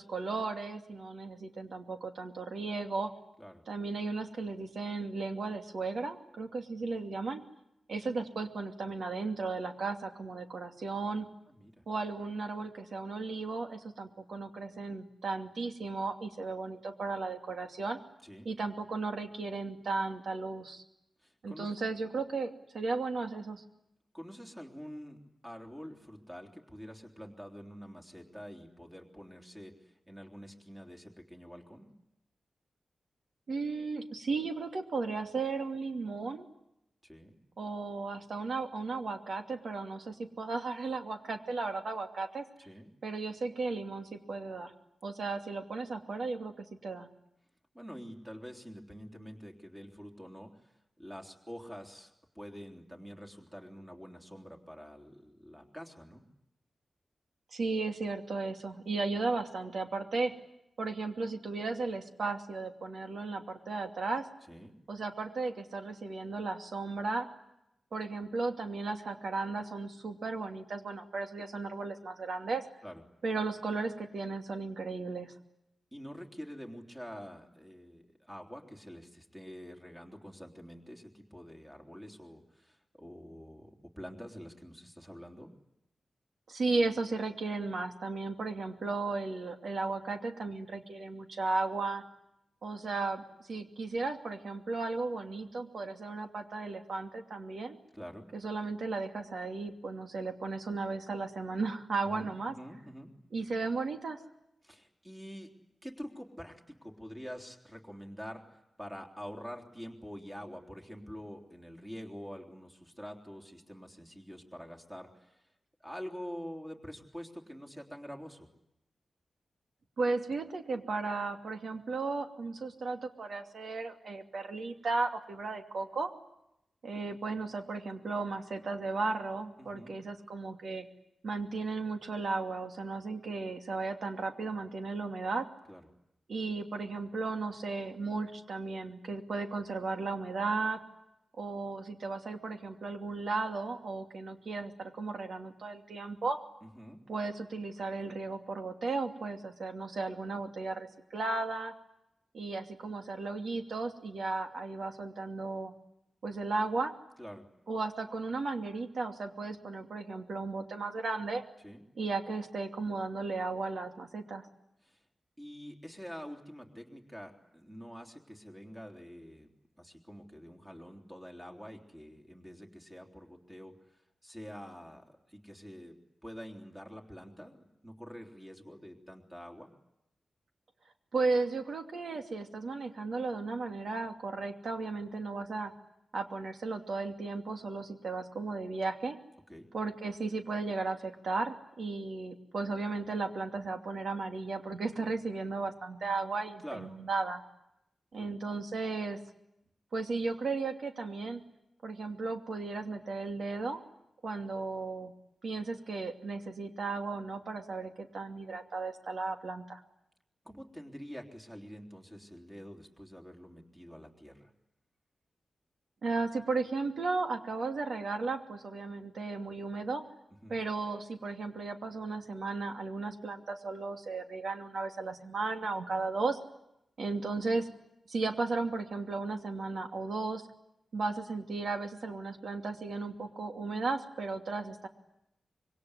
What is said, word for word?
colores y no necesiten tampoco tanto riego. Claro. También hay unas que les dicen lengua de suegra, creo que así se les llaman. Esas las puedes poner también adentro de la casa como decoración, Ah, mira. o algún árbol que sea un olivo, esos tampoco no crecen tantísimo y se ve bonito para la decoración, Sí. y tampoco no requieren tanta luz. ¿Conoces Entonces, yo creo que sería bueno hacer esos. conoces algún árbol frutal que pudiera ser plantado en una maceta y poder ponerse en alguna esquina de ese pequeño balcón? Mm, sí, yo creo que podría ser un limón Sí. o hasta una un aguacate, pero no sé si pueda dar el aguacate, la verdad, aguacates, Sí. pero yo sé que el limón sí puede dar. O sea, si lo pones afuera, yo creo que sí te da. Bueno, y tal vez independientemente de que dé el fruto o no, las hojas pueden también resultar en una buena sombra para la casa, ¿no? Sí, es cierto eso, y ayuda bastante. Aparte, por ejemplo, si tuvieras el espacio de ponerlo en la parte de atrás, Sí. o sea, aparte de que estás recibiendo la sombra, por ejemplo, también las jacarandas son superbonitas, bueno, pero esos ya son árboles más grandes, Claro. pero los colores que tienen son increíbles. ¿Y no requiere de mucha, eh, agua que se les esté regando constantemente ese tipo de árboles o o o plantas de las que nos estás hablando? Sí, eso sí requieren más. También, por ejemplo, el el aguacate también requiere mucha agua. O sea, si quisieras, por ejemplo, algo bonito, podría ser una pata de elefante también, Claro. que solamente la dejas ahí, pues, no sé, le pones una vez a la semana agua Ujú, nomás, ujú, ujú. y se ven bonitas. ¿Y qué truco práctico podrías recomendar para ahorrar tiempo y agua? Por ejemplo, en el riego, algunos sustratos, sistemas sencillos para gastar algo de presupuesto que no sea tan gravoso. Pues fíjate que para, por ejemplo, un sustrato podría ser, eh, perlita o fibra de coco. Eh, pueden usar, por ejemplo, macetas de barro, porque Ujú. esas como que mantienen mucho el agua, o sea, no hacen que se vaya tan rápido, mantienen la humedad. Claro. Y, por ejemplo, no sé, mulch también, que puede conservar la humedad, o si te vas a ir, por ejemplo, a algún lado, o que no quieras estar como regando todo el tiempo, Ujú. puedes utilizar el riego por goteo, puedes hacer, no sé, alguna botella reciclada y así como hacerle hoyitos y ya ahí va soltando, pues, el agua, Claro. o hasta con una manguerita, o sea, puedes poner, por ejemplo, un bote más grande Sí. y ya que esté como dándole agua a las macetas. Y esa última técnica, ¿no hace que se venga de así como que de un jalón toda el agua y que en vez de que sea por goteo, sea y que se pueda inundar la planta? ¿No corre riesgo de tanta agua? Pues, yo creo que si estás manejándolo de una manera correcta, obviamente no vas a a ponérselo todo el tiempo, solo si te vas como de viaje, Okey. porque sí, sí puede llegar a afectar y, pues, obviamente la planta se va a poner amarilla porque está recibiendo bastante agua y está Claro. inundada. Claro. Entonces, pues sí, yo creería que también, por ejemplo, pudieras meter el dedo cuando pienses que necesita agua o no, para saber qué tan hidratada está la planta. ¿Cómo tendría que salir entonces el dedo después de haberlo metido a la tierra? Ah, si, por ejemplo, acabas de regarla, pues, obviamente muy húmedo, Ujú. pero si, por ejemplo, ya pasó una semana, algunas plantas solo se riegan una vez a la semana o cada dos. Entonces, si ya pasaron, por ejemplo, una semana o dos, vas a sentir, a veces algunas plantas siguen un poco húmedas, pero otras están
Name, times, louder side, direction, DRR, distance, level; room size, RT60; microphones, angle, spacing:
voice 1, 0.0-3.1 3.7-7.4 7.9-11.3 11.9-18.0 18.4-20.8 21.4-23.6 33.5-36.5 37.6-42.4 43.0-44.7 45.0-47.1 57.5-60.3 60.8-64.3 64.9-67.3 67.9-72.6 73.2-75.3 86.5-92.0 92.6-93.2 93.5-97.8 98.3-102.5 103.3-104.2 120.0-126.1 126.8-130.9 131.2-135.5 136.3-140.8 141.4-146.4 147.1-151.7 152.3-155.7 156.2-156.9 157.7-161.4 162.0-164.5 181.1-185.7 186.1-189.2 189.7-197.4 198.1-199.2 199.9-201.4 201.8-203.8 204.2-205.1 205.4-209.8 216.0-220.0 220.5-226.4 227.0-227.7 228.1-230.5 230.9-234.9, right 3 dB, 65° right, 5 dB, 2.7 m, -35 dB
voice 2, 11.5-11.8 18.2-18.5 21.2-21.7 24.1-31.9 37.0-37.4 42.6-43.0 47.7-56.2 64.5-64.8 72.8-73.0 75.9-85.5 97.9-98.3 102.0-103.1 104.6-105.5 105.8-115.5 115.8-118.5 129.6-130.0 135.7-135.8 146.6-147.0 157.2-157.5 161.6-161.8 164.8-165.0 165.4-169.5 169.8-179.7 189.5-189.7 196.6-196.9 198.1-198.3 210.4-214.5 220.4-220.6, equal, 10° right, 2 dB, 3.4 m, -47 dB
26.0 x 23.0 x 9.9 m, 0.84 s
wide cardioid pair, 160°, 0 cm